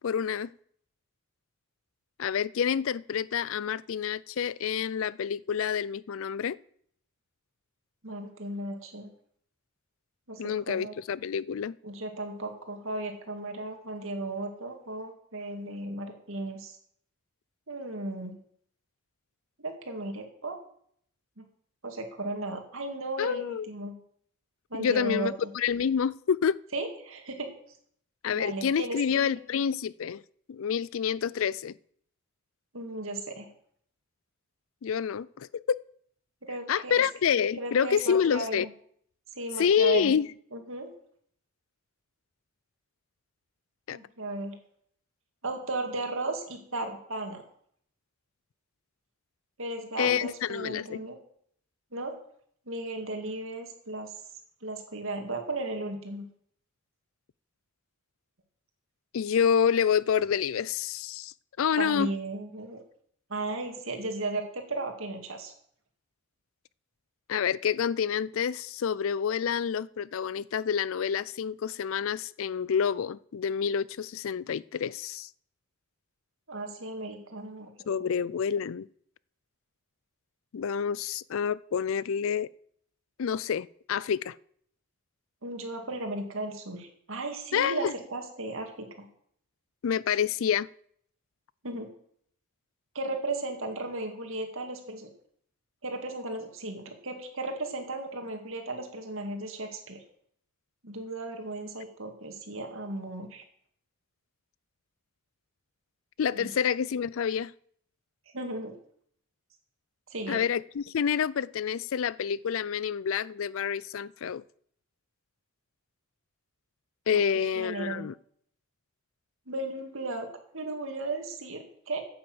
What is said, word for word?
por una vez. A ver, ¿quién interpreta a Martin H. en la película del mismo nombre? Martin H. O sea, nunca he visto esa película. Yo tampoco. Javier Cámara, Juan Diego Boto o Fede Martínez. Hmm. Creo que mire por José Coronado. Ay, no, ah. el último. Juan Yo Diego también Boto. Me fui por el mismo. ¿Sí? A ver, vale, ¿quién escribió El Príncipe? mil quinientos trece. Yo sé. Yo no. Creo ah, que, espérate. Creo, creo que, que sí me lo sé. Sí. sí. Uh-huh. A ver. Autor de Arroz y Tartana. Esa no me la sé. ¿No? Miguel Delibes, Blas, Blasco Ibáñez. Voy a poner el último. Yo le voy por Delibes. Oh, También. no. Ay, sí, yo sí acerté, pero a pinochazo. A ver, ¿qué continentes sobrevuelan los protagonistas de la novela Cinco Semanas en Globo de mil ochocientos sesenta y tres? Asia, americano. Sobrevuelan. Vamos a ponerle, no sé, África. Yo voy a poner América del Sur. Ay, sí, ah. lo acertaste, África. Me parecía. ¿Qué representan Romeo y Julieta los personajes? ¿Qué representan los, sí, ¿qué, ¿qué representan Romeo y Julieta los personajes de Shakespeare? Duda, vergüenza, hipocresía, amor. La tercera que sí me sabía. Sí. A ver, ¿a qué género pertenece la película Men in Black de Barry Sonnenfeld? Eh, Men in Black, pero voy a decir que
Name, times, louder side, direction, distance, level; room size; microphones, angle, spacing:
voice 1, 0.0-0.5 2.2-6.6 10.4-11.8 23.2-23.7 24.8-26.6 28.2-30.2 30.5-31.7 34.8-35.8 36.7-38.7 39.6-40.3 43.9-44.0 50.0-51.0 59.1-62.1 67.3-75.3 77.9-78.9 80.5-82.5 83.2-84.3 87.5-87.9 89.8-90.7 106.2-107.5 110.3-114.4 117.1-118.1, left 7 dB, 60° left, 0.4 m, -28 dB
voice 2, 8.0-9.1 10.3-10.9 11.8-16.8 17.7-18.4 19.6-20.6 21.4-21.5 21.8-24.0 24.7-25.5 26.7-27.5 28.3-29.4 32.7-33.5 36.4-37.1 37.6-38.7 39.3-40.1 40.5-40.9 43.9-44.6 45.4-47.4 49.6-51.2 51.9-52.1 52.7-54.1 54.6-56.3 61.8-62.8 63.3-65.5 76.5-77.7 85.4-89.1 90.1-90.2 91.6-91.9 92.9-95.1 95.8-100.0 100.8-103.4 106.3-106.5 108.3-108.7 110.1-110.4 117.1-118.1 119.5-122.1, right 2 dB, 60° right, 2.2 m, -35 dB
8.9 x 8.5 x 7.8 m
head